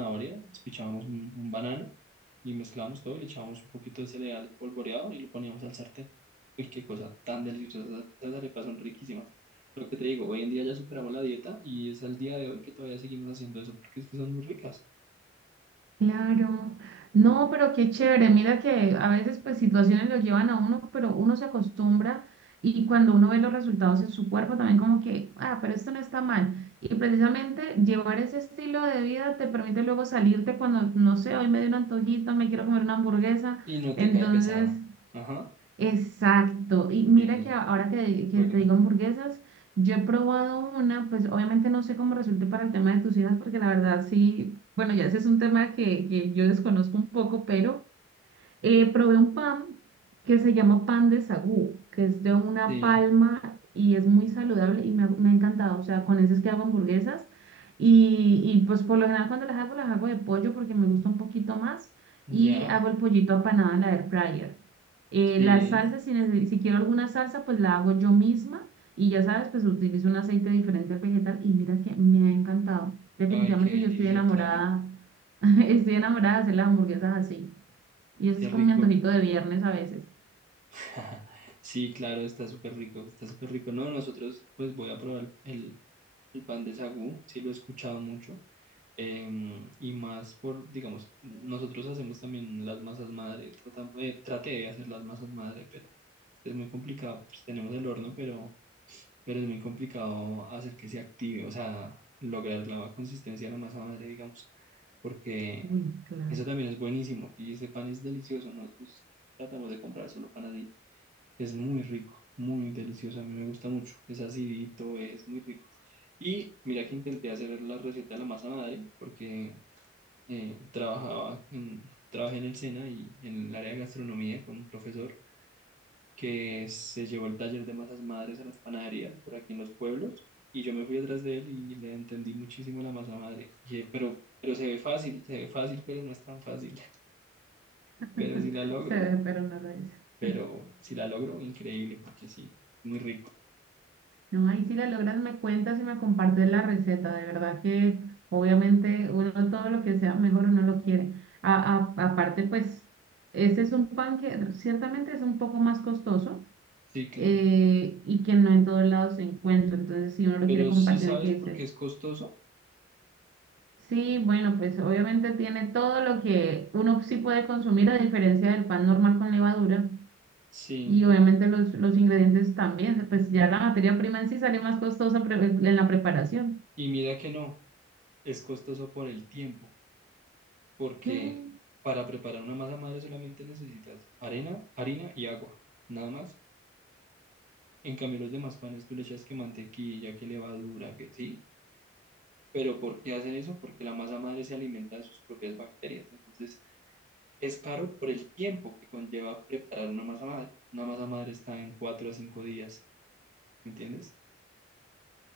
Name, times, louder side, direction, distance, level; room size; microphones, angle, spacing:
voice 1, 0.0-1.9 2.4-6.1 6.6-9.2 9.8-14.8 33.7-34.7 35.1-35.5 37.2-37.5 38.4-38.7 52.7-53.0 62.3-62.8 65.4-65.9 73.3-74.6 78.4-78.9 80.7-85.8 86.3-88.4 89.0-95.8 96.4-98.5 98.9-104.4 105.0-105.7 106.3-109.0 109.4-110.7 111.4-115.6 116.2-119.6 120.3-125.1 126.2-130.1 130.5-134.2 134.4-136.9 138.2-139.1 140.2-142.5 142.8-143.3 156.9-157.4 160.5-162.3 170.5-171.0 176.8-177.6 178.2-179.7 180.8-181.4 181.8-185.5 185.9-186.3 187.8-191.4 192.5-196.0 196.4-196.5 197.4-202.8 203.6-204.1, right 2 dB, 45° right, 2.1 m, -37 dB
voice 2, 16.0-22.3 22.6-33.7 34.0-34.8 35.8-47.8 48.6-49.8 50.3-61.9 62.3-64.6 65.1-68.7 69.0-75.0 75.4-77.5 78.2-80.1 105.7-106.4 138.1-138.5 138.9-139.9 140.2-140.4 144.3-152.8 153.3-156.4 157.2-161.6 163.9-170.0 170.9-176.6 181.1-181.5, right 6 dB, 65° right, 0.3 m, -24 dB
6.0 x 5.6 x 3.6 m
head